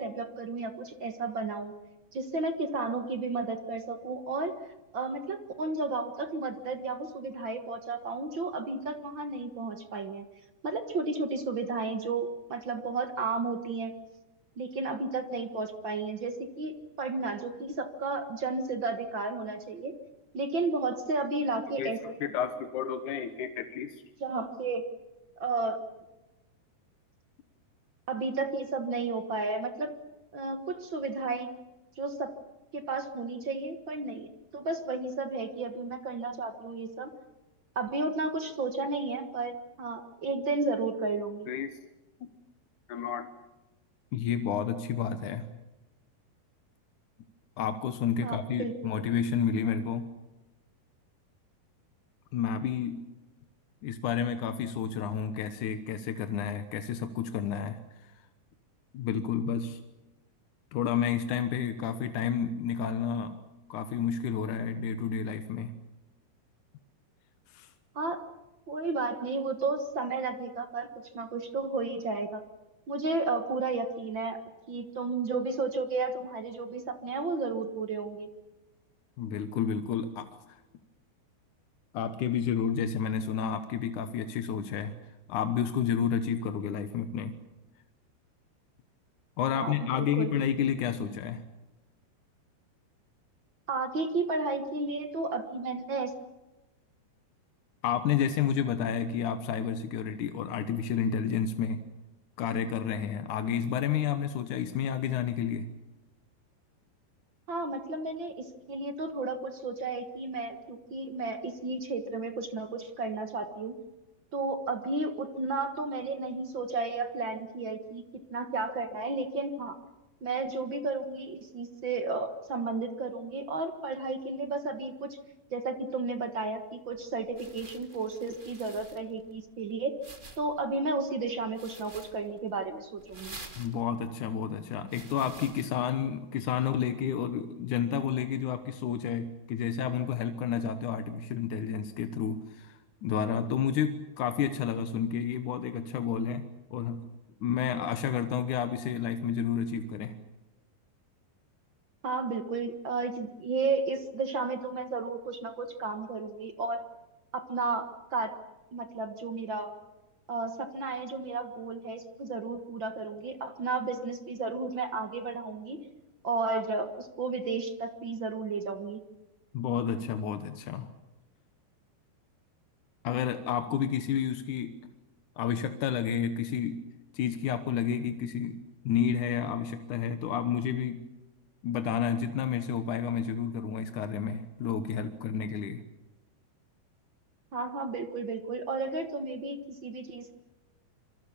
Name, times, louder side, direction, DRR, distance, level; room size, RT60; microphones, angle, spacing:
voice 1, 0.0-1.7 2.1-4.5 4.9-10.2 10.6-13.9 14.6-16.7 17.0-19.9 20.3-22.3 24.2-24.8 25.4-25.8 28.1-29.9 30.3-31.5 32.0-32.3 32.7-34.3 34.5-37.1 37.7-41.5 48.2-49.0 67.9-68.2 68.7-70.9 71.1-72.4 72.9-74.4 74.7-78.3 89.5-90.3 93.7-96.1 107.5-113.7 114.3-118.0 118.3-119.8 120.2-125.2 125.5-130.0 130.4-133.4 152.0-156.8 157.3-158.3 158.7-159.7 160.3-165.8 166.2-169.0 187.5-190.3, right 3 dB, 55° right, 8 dB, 1.3 m, -33 dB
voice 2, 21.8-24.0 41.5-41.7 42.2-42.3 42.9-43.3 44.1-45.5 47.6-50.1 52.3-53.0 53.8-57.8 58.9-59.8 60.7-63.4 63.7-65.7 67.5-67.7 79.2-80.4 81.9-84.9 85.3-87.4 89.4-91.4 97.8-101.8 102.4-105.7 133.6-142.7 143.0-146.4 146.7-147.1 147.4-150.1 169.5-170.9 173.0-174.7 175.4-176.8 177.1-178.6 178.8-181.0 181.6-185.8, left 8 dB, 65° left, 9 dB, 2.2 m, -30 dB
sound 1, 126.9-135.7, right 2 dB, 20° right, 1.5 m, -50 dB
26.5 x 25.5 x 7.2 m, 1.0 s
omnidirectional pair, 4.7 m